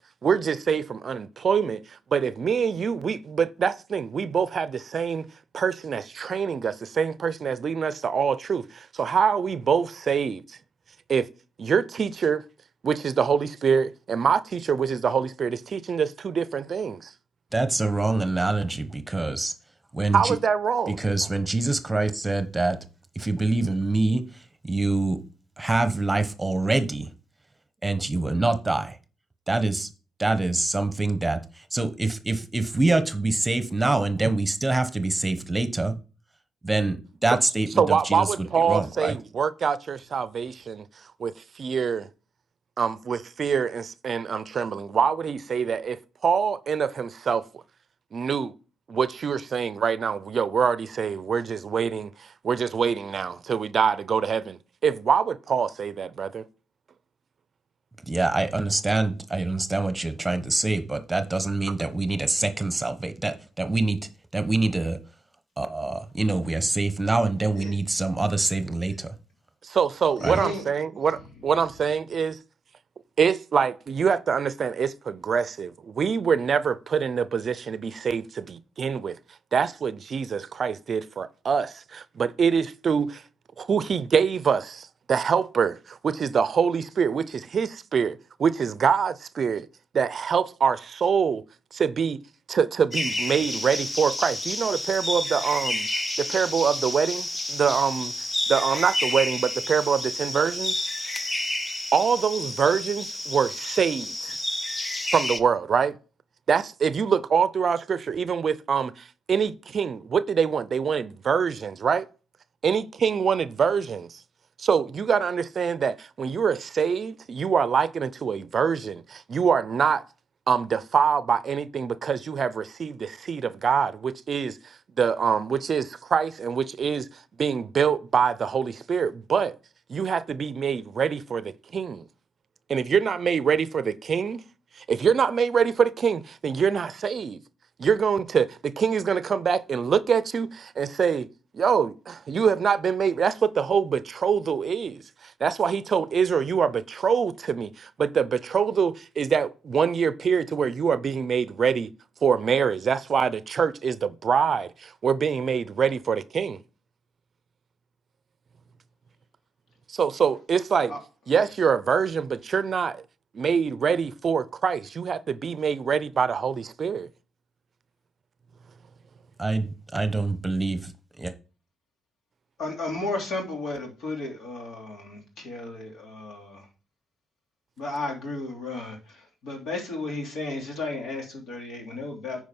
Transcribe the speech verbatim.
We're just saved from unemployment. But if me and you, we, but that's the thing, we both have the same person that's training us, the same person that's leading us to all truth. So how are we both saved? If your teacher, which is the Holy Spirit, and my teacher, which is the Holy Spirit, is teaching us two different things. That's a wrong analogy because when How Je- is that wrong? Because when Jesus Christ said that if you believe in me, you have life already and you will not die. That is that is something that, so if if if we are to be saved now and then we still have to be saved later, then that so, statement so why, of Jesus why would, would Paul be wrong, say, right? Work out your salvation with fear, um, with fear and, and um trembling? Why would he say that if Paul in of himself knew what you're saying right now? Yo, we're already saved. We're just waiting. We're just waiting now till we die to go to heaven. If why would Paul say that, brother? Yeah, I understand. I understand what you're trying to say, but that doesn't mean that we need a second salvation. That that we need that we need a, uh, you know, we are saved now and then we need some other saving later. So, so right? what I'm saying, what what I'm saying is, it's like you have to understand it's progressive. We were never put in the position to be saved to begin with. That's what Jesus Christ did for us. But it is through who he gave us, the helper, which is the Holy Spirit, which is his spirit, which is God's spirit, that helps our soul to be to, to be made ready for Christ. Do you know the parable of the um the parable of the wedding? The um the um not the wedding, but the parable of the ten virgins? All those virgins were saved from the world, right? That's if you look all throughout scripture, even with um any king, what did they want? They wanted virgins, right? Any king wanted virgins. So you got to understand that when you are saved, you are likened unto a virgin. You are not um defiled by anything because you have received the seed of God, which is the um which is Christ and which is being built by the Holy Spirit. But you have to be made ready for the king. And if you're not made ready for the king, if you're not made ready for the king, then you're not saved. You're going to, the king is going to come back and look at you and say, yo, you have not been made. That's what the whole betrothal is. That's why he told Israel, you are betrothed to me. But the betrothal is that one year period to where you are being made ready for marriage. That's why the church is the bride. We're being made ready for the king. So, so it's like, yes, you're a virgin, but you're not made ready for Christ. You have to be made ready by the Holy Spirit. I I don't believe. Yeah. A, a more simple way to put it, um, Kelly. Uh, but I agree with Ron. But basically, what he's saying is just like in Acts two thirty-eight when they were baptized.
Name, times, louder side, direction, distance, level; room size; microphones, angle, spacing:
voice 1, 0.2-5.3 5.5-10.6 11.1-11.3 11.6-12.4 12.8-17.1 20.1-21.0 37.8-40.8 41.2-42.1 42.8-47.4 48.1-48.5 48.9-56.4 69.6-72.4 73.2-79.2 79.5-83.2 83.6-89.7 89.9-91.4 91.7-92.2 92.5-95.9 96.2-98.1 98.5-100.8 101.9-104.4 105.1-106.0 106.5-112.1 112.6-114.2 114.6-120.0 120.5-127.1 127.4-129.6 129.9-132.0 132.7-134.4 134.8-137.4 137.8-141.3 141.5-151.9 152.2-156.6 159.9-160.9 161.3-163.0 163.3-167.1, right 6 dB, 50° right, 0.5 m, -25 dB
voice 2, 17.5-19.5 19.9-20.4 20.9-22.8 23.1-24.2 24.6-25.2 25.6-27.1 27.8-29.0 29.5-29.9 30.2-36.0 36.6-39.1 58.1-64.0 64.3-65.0 65.6-69.1 70.2-70.4 169.4-170.9 171.2-171.3, right 2 dB, 15° right, 1.0 m, -25 dB
voice 3, 70.2-70.6 160.9-161.0 172.6-176.7 177.8-182.4, left 2 dB, 70° left, 3.1 m, -34 dB
sound 1, 92.9-105.4, left 1 dB, 20° left, 0.8 m, -30 dB
9.4 x 4.9 x 5.3 m
cardioid pair, 90°, 0 cm